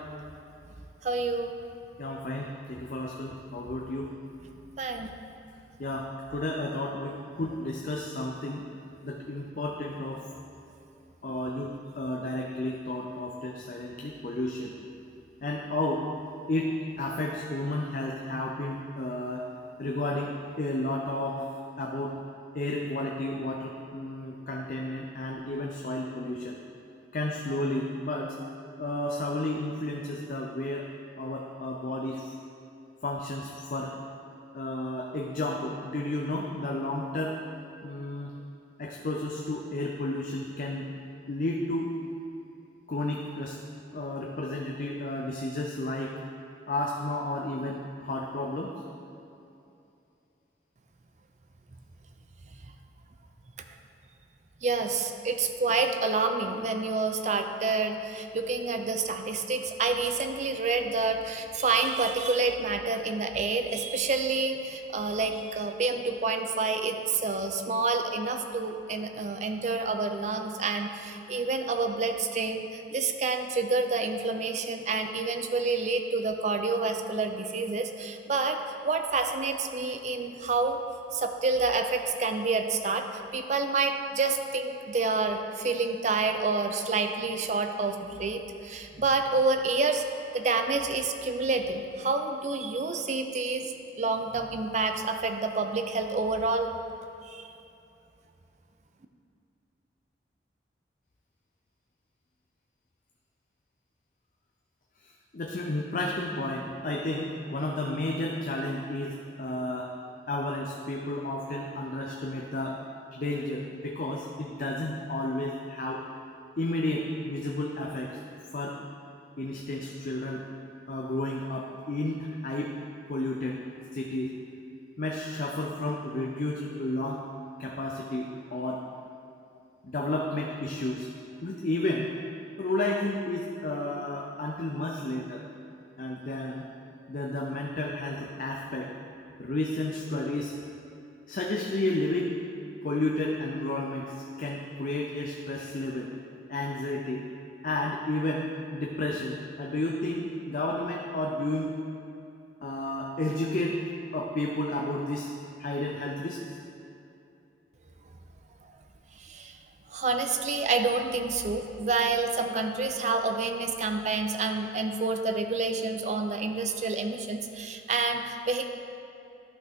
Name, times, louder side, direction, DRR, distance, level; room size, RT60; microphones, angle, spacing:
voice 1, 1.0-1.5 4.8-5.1 54.6-78.6 78.8-80.8 81.1-83.0 83.3-90.0 90.3-93.7 94.0-96.7 97.3-97.5 159.2-159.6 159.9-168.6, right 3 dB, 40° right, 7 dB, 0.5 m, -28 dB
voice 2, 2.0-4.1 5.8-8.6 9.0-10.2 11.2-14.7 15.4-16.1 16.5-19.4 19.8-22.2 22.5-26.6 27.1-28.4 28.8-30.9 31.2-32.3 33.0-34.0 34.5-37.4 37.8-38.4 38.8-40.9 41.3-41.9 42.9-43.6 43.9-46.2 46.7-48.7 105.0-109.9 110.3-112.8 113.1-116.0 116.6-118.2 118.5-118.8 119.4-120.4 120.9-122.8 123.1-123.6 123.9-124.3 125.0-127.3 127.6-128.8 129.8-131.1 131.4-132.2 132.6-135.4 136.0-136.7 137.1-138.9 139.4-140.6 141.3-142.4 142.8-146.1 146.5-147.3 147.6-151.7 152.6-153.8 154.1-155.3 155.6-156.6, left 1 dB, 50° left, 0 dB, 0.5 m, -32 dB
11.5 x 6.0 x 3.6 m, 2.7 s
head